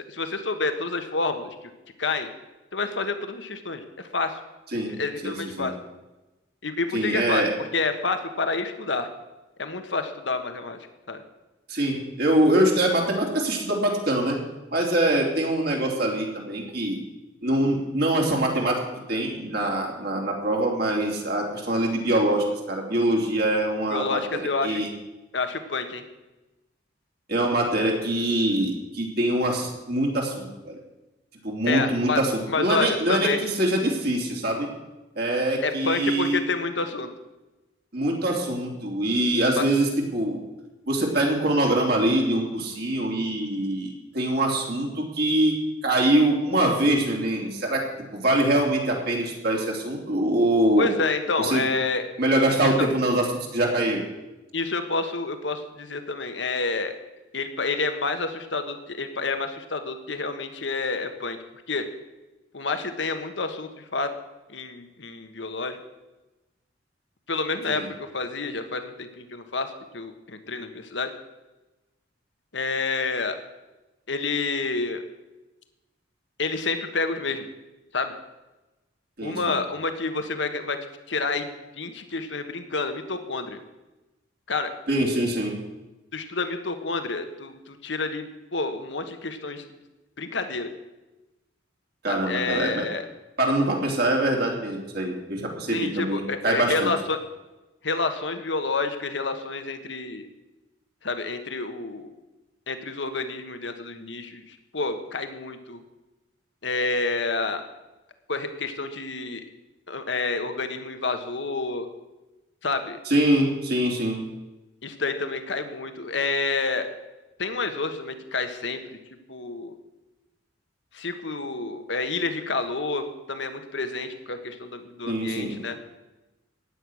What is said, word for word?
Se você souber todas as fórmulas que, que caem, você vai fazer todas as questões. É fácil. Sim, é extremamente fácil. E, e por sim, que é fácil? É... Porque é fácil para estudar. É muito fácil estudar matemática, sabe? Sim, eu, eu estudo matemática, se estuda praticando, né? Mas é, tem um negócio ali também que não, não é só matemática que tem na, na, na prova, mas a questão ali de biológicas, cara. Biologia é uma... Biológica eu acho, que, eu acho punk, hein? É uma matéria que, que tem umas, muito assunto, velho. Tipo, muito, é, muito mas, assunto. Mas não, é, não é nem que seja difícil, sabe? É, é que... punk porque tem muito assunto. Muito assunto. E às mas... vezes, tipo, você pega um cronograma ali de um cursinho e tem um assunto que caiu uma vez no Enem. Será que tipo, vale realmente a pena estudar esse assunto? Ou pois é, então... É... melhor gastar então, o tempo nos assuntos que já caíram? Isso eu posso, eu posso dizer também. É... Ele, ele é mais assustador, ele é mais assustador do que realmente é, é punk, porque por mais que tenha muito assunto de fato em, em biológico, pelo menos na Sim. época que eu fazia, já faz um tempinho que eu não faço, porque eu, eu entrei na universidade, é, ele, ele sempre pega os mesmos, sabe? Uma, uma que você vai, vai tirar aí vinte questões brincando, mitocôndria. Cara, sim, sim, sim. Tu estuda mitocôndria, tu, tu tira ali, pô, um monte de questões, brincadeira. Caramba, é... cara, parando pra pensar, é verdade mesmo isso aí, eu já percebi. Sim, tipo, cai bastante. Relações, relações biológicas, relações entre, sabe, entre, o, entre os organismos dentro dos nichos, pô, cai muito. É, questão de é, organismo invasor, sabe? Sim, sim, sim. Isso daí também cai muito. É, tem umas outras também que cai sempre, tipo ciclo, é, ilhas de calor, também é muito presente por causa da questão do, do ambiente, sim, sim. né?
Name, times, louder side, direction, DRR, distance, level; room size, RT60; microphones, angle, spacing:
voice 1, 0.0-1.7 2.0-2.3 2.7-4.4 4.9-5.7 6.6-7.4 7.7-9.1 9.6-10.8 11.1-11.2 23.9-24.8 25.3-26.0 31.6-32.2 32.5-33.4 35.6-37.1 39.6-39.7 50.8-52.1 52.6-52.9 54.5-56.9 57.3-61.4 61.7-61.8 62.5-64.1 64.5-65.8 67.3-71.1 72.5-73.4 74.1-75.0 76.4-77.4 77.9-78.1 79.2-80.8 81.1-83.6 84.5-84.7 86.1-89.6 90.2-90.7 92.1-93.0 95.7-97.2 97.8-100.3 101.0-102.1 102.7-105.8 106.6-107.6 108.3-109.4 109.9-111.9 112.6-113.0 114.8-116.9 117.4-118.8 119.3-119.7 120.9-125.8, left 3 dB, 70° left, 7 dB, 1.4 m, -29 dB
voice 2, 5.2-5.7 6.9-7.5 11.7-14.4 14.7-17.0 17.4-18.8 19.1-24.9 27.3-30.8 31.4-34.7 35.1-36.4 37.9-40.4 40.9-45.6 45.8-47.8 48.1-50.9 51.4-51.7 52.2-53.2 53.5-54.0 67.7-67.9 79.2-79.6 84.9-85.5 92.0-92.8 93.4-96.9 113.1-114.2 125.1-125.8, right 1 dB, 55° right, 0 dB, 3.4 m, -24 dB
15.5 x 10.5 x 6.3 m, 1.0 s
head